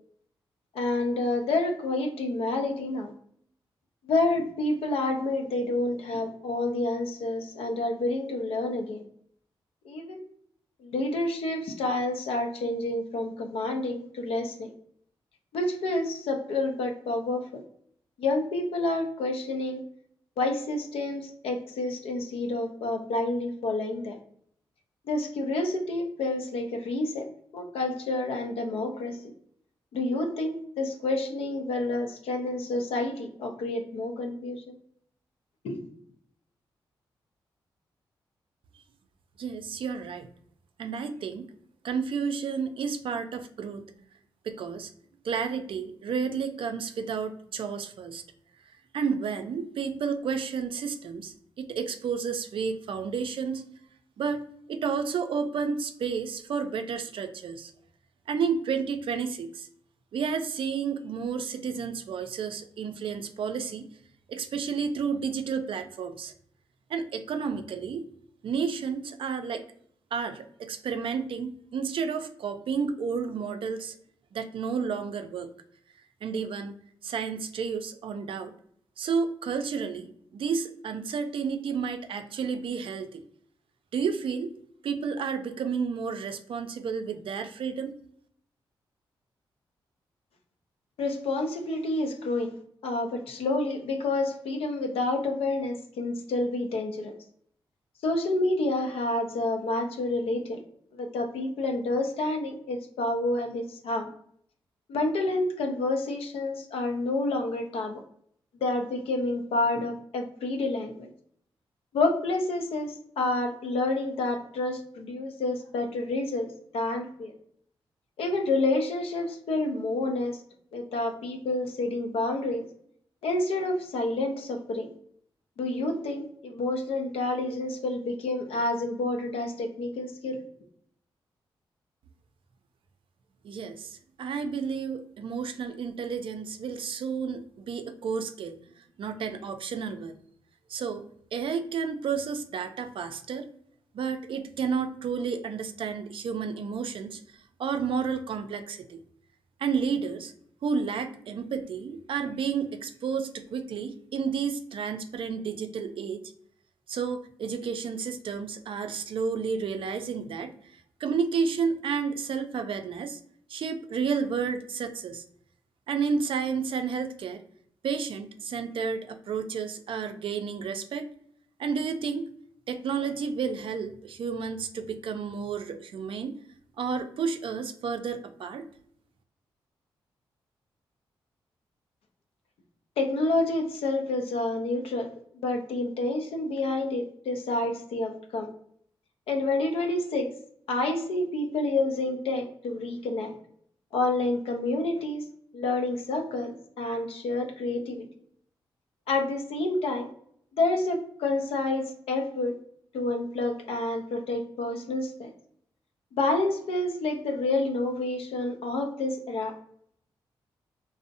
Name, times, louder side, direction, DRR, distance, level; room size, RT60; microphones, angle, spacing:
voice 1, 0.7-3.1 4.0-9.0 9.8-10.2 10.8-14.7 15.5-17.6 18.2-19.8 20.4-24.2 25.1-27.3 27.5-29.2 29.9-34.8 35.6-35.8 91.0-92.5 92.8-97.2 98.0-100.6 100.9-104.1 104.9-108.0 108.5-111.1 111.9-117.3 118.2-120.4 120.7-122.6 123.2-124.9 125.6-130.4 183.0-188.5 189.3-190.3 190.7-193.4 193.9-195.2 195.5-198.1 199.1-200.1 200.6-202.6 202.9-205.3 206.1-209.5, left 2 dB, 85° left, 4 dB, 0.5 m, -29 dB
voice 2, 39.4-40.3 40.8-41.5 41.8-43.8 44.4-44.9 45.2-48.2 48.9-53.6 54.2-54.4 54.7-57.7 58.3-59.7 60.1-63.9 64.3-66.3 66.9-68.0 68.4-69.6 70.1-74.0 74.3-75.5 76.2-76.7 77.0-78.5 79.0-83.2 83.9-84.5 84.8-87.9 133.4-138.6 139.0-140.1 140.7-141.0 141.3-143.5 143.9-147.2 147.6-149.0 149.6-150.3 150.6-156.2 156.9-160.5 161.0-163.2 163.5-165.2 165.9-167.4 167.8-171.1 171.6-172.3 172.7-176.4 176.8-178.7, right 6 dB, 65° right, 8 dB, 0.4 m, -31 dB
2.5 x 2.0 x 2.6 m, 0.65 s
cardioid pair, 60°, 10 cm